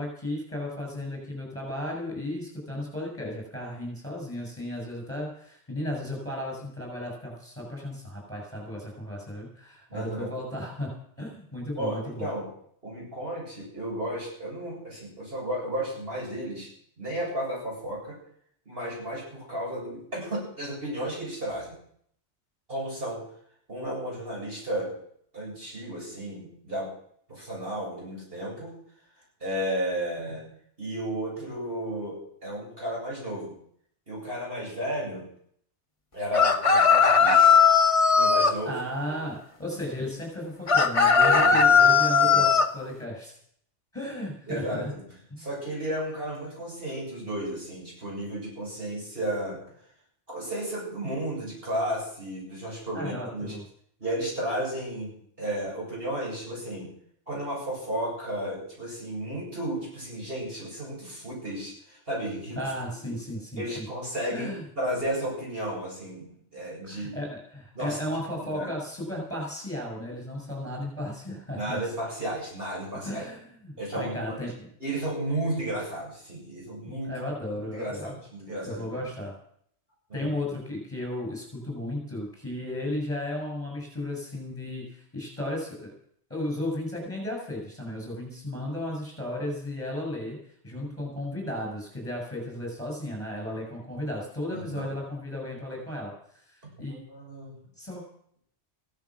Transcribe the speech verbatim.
aqui, ficava fazendo aqui meu trabalho e escutando os podcasts. Eu ficava rindo sozinho, assim, às vezes até... Menina, às vezes eu parava assim de trabalhar, ficava só prestando atenção. Rapaz, tá boa essa conversa, viu? Aí depois voltava. Muito bom, muito então, bom. O Me Conte, eu gosto, eu não, assim, eu só gosto, eu gosto mais deles, nem é por causa da fofoca, mas mais por causa do, das opiniões que eles trazem. Como são, um é um jornalista antigo, assim, já profissional, tem muito tempo, é, e o outro é um cara mais novo. E o cara mais velho era mais novo. Ah, ou seja, ele sempre foi fofoqueiro, né? Desde que ele podcast. Exato. Só que ele é um cara muito consciente, os dois, assim, tipo, o nível de consciência, consciência do mundo, de classe, dos nossos problemas. Ah, e aí eles trazem é, opiniões, tipo assim, quando é uma fofoca, tipo assim, muito, tipo assim, gente, vocês são muito fúteis, sabe? Eles, ah, sim, sim, sim. Eles sim. conseguem trazer essa opinião, assim, é, de... É, nossa, é uma fofoca né? super parcial, né? Eles não são nada imparciais. Nada imparciais, nada imparciais. Eles, Ai, cara, tem... eles são muito engraçados, sim. Eles são muito, eu adoro, muito engraçados. Muito engraçados. Eu vou gostar. Tem um outro que, que eu escuto muito, que ele já é uma mistura, assim, de histórias... Os ouvintes é que nem Dea Freitas também. Os ouvintes mandam as histórias e ela lê junto com convidados, que Dea Freitas lê sozinha, né? Ela lê com convidados. Todo episódio ela convida alguém para ler com ela. E são...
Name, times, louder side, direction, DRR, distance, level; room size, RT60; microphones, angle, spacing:
voice 1, 0.0-12.3 38.7-43.4 43.9-44.9 45.3-45.4 52.9-53.6 62.6-63.9 64.3-64.6 66.8-71.8 73.0-74.5 76.8-78.1 78.6-79.3 80.1-85.9 86.3-90.4 90.6-96.1 96.5-97.0 97.8-98.0, left 1 dB, 10° left, -1 dB, 7.0 m, -34 dB
voice 2, 9.9-10.3 11.7-12.5 12.8-16.7 17.0-18.2 18.7-21.8 22.7-23.2 23.7-24.9 25.3-26.9 27.3-28.8 29.4-30.4 30.8-33.5 34.1-35.2 36.1-37.6 38.2-38.8 41.2-42.5 44.5-44.8 45.4-49.6 50.3-53.6 54.0-56.9 57.3-62.7 63.1-63.2 63.6-67.1 67.7-68.0 68.4-68.7 71.5-73.2 73.8-74.5 74.8-77.2 77.6-79.1 80.1-80.3 94.5-94.9 96.9-97.5, right 1 dB, 55° right, -4 dB, 7.9 m, -33 dB
Rooster Crows, 36.3-38.6 40.7-42.7, left 5 dB, 30° left, 1.0 m, -18 dB
16.0 x 14.0 x 6.2 m, 0.66 s
omnidirectional pair, 1.2 m